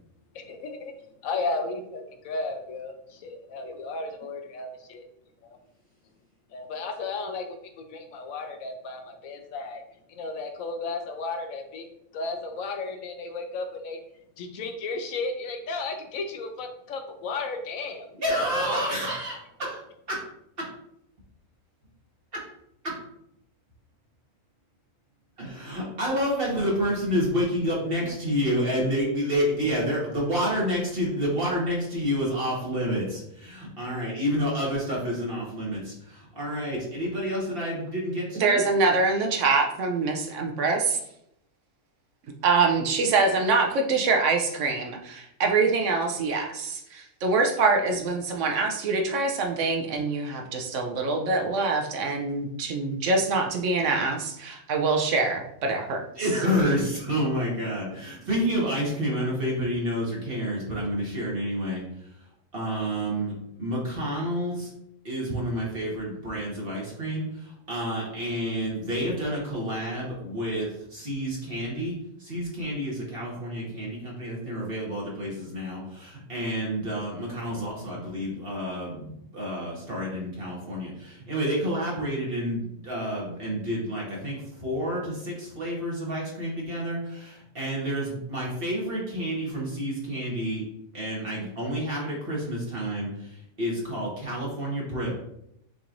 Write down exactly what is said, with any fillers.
Oh yeah, we fucking grab, bro. Shit, hell yeah, we always order out the shit, you know. Yeah, but also, I don't like when people drink my water that's by my bedside. You know, that cold glass of water, that big glass of water, and then they wake up and they just drink your shit. You're like, no, I could get you a fucking cup of water, damn. I love that the person is waking up next to you, and they, they, yeah, they're, the water next to the water next to you is off limits. All right, even though other stuff isn't off limits. All right, anybody else that I didn't get to? There's another in the chat from Miss Empress. Um, she says, I'm not quick to share ice cream. Everything else, yes. The worst part is when someone asks you to try something and you have just a little bit left, and to just not to be an ass, I will share, but it hurts. It hurts. Oh my God. Speaking of ice cream, I don't know if anybody knows or cares, but I'm going to share it anyway. Um, McConnell's is one of my favorite brands of ice cream. Uh, and they have done a collab with See's Candy. See's Candy is a California candy company. I think they're available other places now. And uh, McConnell's also, I believe, uh, uh, started in California. Anyway, they collaborated and uh, and did like I think four to six flavors of ice cream together. And there's my favorite candy from See's Candy, and I only have it at Christmas time, is called California Brittle.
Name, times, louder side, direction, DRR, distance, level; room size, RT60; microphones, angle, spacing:
voice 1, 0.3-0.9 1.2-5.0 5.4-5.6 6.5-7.4 7.9-9.8 10.1-11.9 12.1-14.0 14.4-18.1 18.6-19.2, left 3 dB, 85° left, 5 dB, 1.1 m, -34 dB
voice 2, 18.2-19.8 20.1-20.2 20.6-20.7 22.3-22.4 22.8-22.9 25.4-38.6 56.2-61.8 62.5-64.7 65.0-90.6 90.9-95.1, equal, 45° right, -3 dB, 1.6 m, -29 dB
voice 3, 38.3-40.8 42.4-56.0, right 3 dB, 70° right, 2 dB, 1.0 m, -24 dB
6.5 x 3.1 x 2.6 m, 0.77 s
omnidirectional pair, 1.4 m